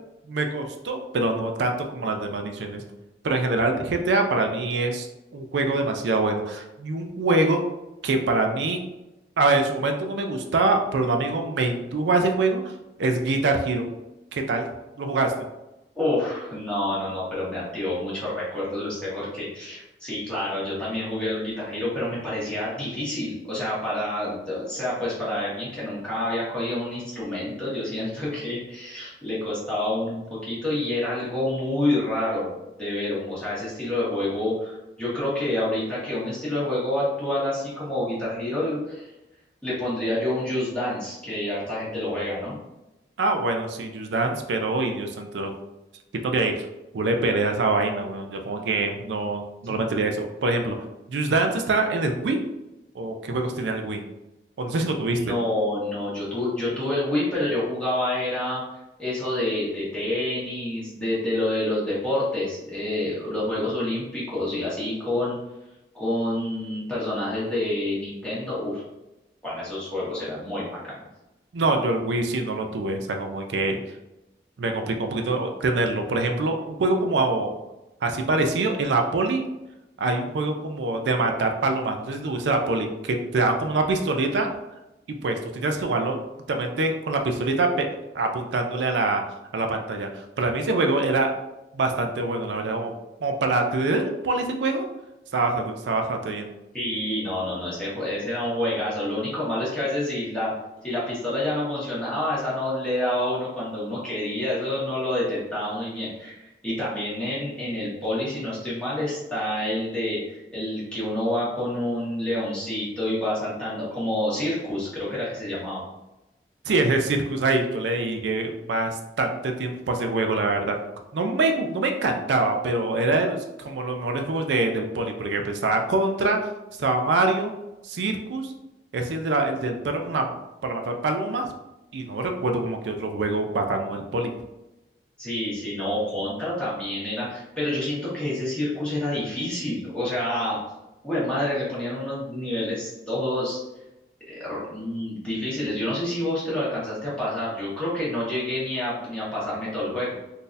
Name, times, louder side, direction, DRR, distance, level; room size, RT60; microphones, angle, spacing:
voice 1, 0.3-2.8 3.2-5.1 5.3-7.6 8.0-8.8 9.4-12.7 13.0-13.9 14.3-14.7 15.0-15.3 43.2-45.5 46.2-46.7 46.9-50.8 51.1-52.4 53.0-54.0 54.6-55.3 71.5-73.8 74.6-77.6 78.0-79.4 80.0-84.6 85.2-86.2 86.5-87.9 88.1-89.2 89.5-90.1 90.4-91.3 91.7-92.9 93.2-94.8 95.3-96.5 116.7-120.8 121.1-126.4 126.8-127.5 127.8-128.5 128.9-130.4 130.6-131.5 131.9-134.3, right 2 dB, 85° right, 4 dB, 0.4 m, -24 dB
voice 2, 15.9-32.5 32.8-39.1 39.6-42.6 49.7-49.8 55.1-58.6 59.0-65.4 65.9-68.8 69.4-71.0 96.7-100.5 100.8-106.4 106.6-115.8 135.2-140.6 141.0-143.6 144.3-150.2, left 1 dB, 5° left, -9 dB, 1.4 m, -28 dB
3.8 x 2.6 x 2.5 m, 0.96 s
head